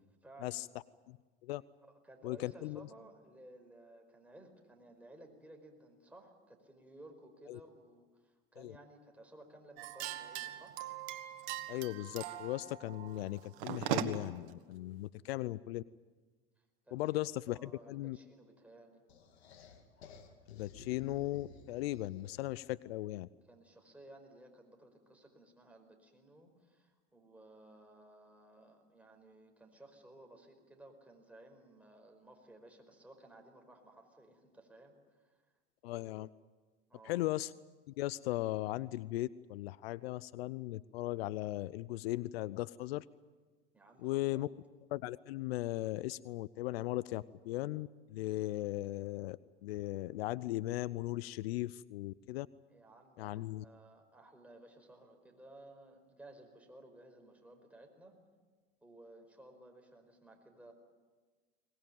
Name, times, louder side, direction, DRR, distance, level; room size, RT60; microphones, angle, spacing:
voice 1, 0.2-0.6 1.9-10.8 15.2-15.6 16.6-19.0 23.5-35.4 36.9-37.3 43.7-44.5 52.7-58.2 58.8-60.7, right 1 dB, 5° right, 2 dB, 5.0 m, -57 dB
voice 2, 2.2-2.9 7.5-7.6 8.6-8.7 11.7-15.8 16.9-18.2 20.5-23.3 35.8-36.3 37.0-37.5 37.9-43.0 44.0-44.5 44.9-52.5 53.2-53.6, left 17 dB, 70° left, 19 dB, 0.6 m, -38 dB
sound 1, 9.8-14.4, right 12 dB, 60° right, 1.8 m, -40 dB
sound 2, 19.1-22.6, left 5 dB, 85° left, 2.6 m, -55 dB
22.5 x 20.5 x 9.1 m, 1.3 s
hypercardioid pair, 95°, 31 cm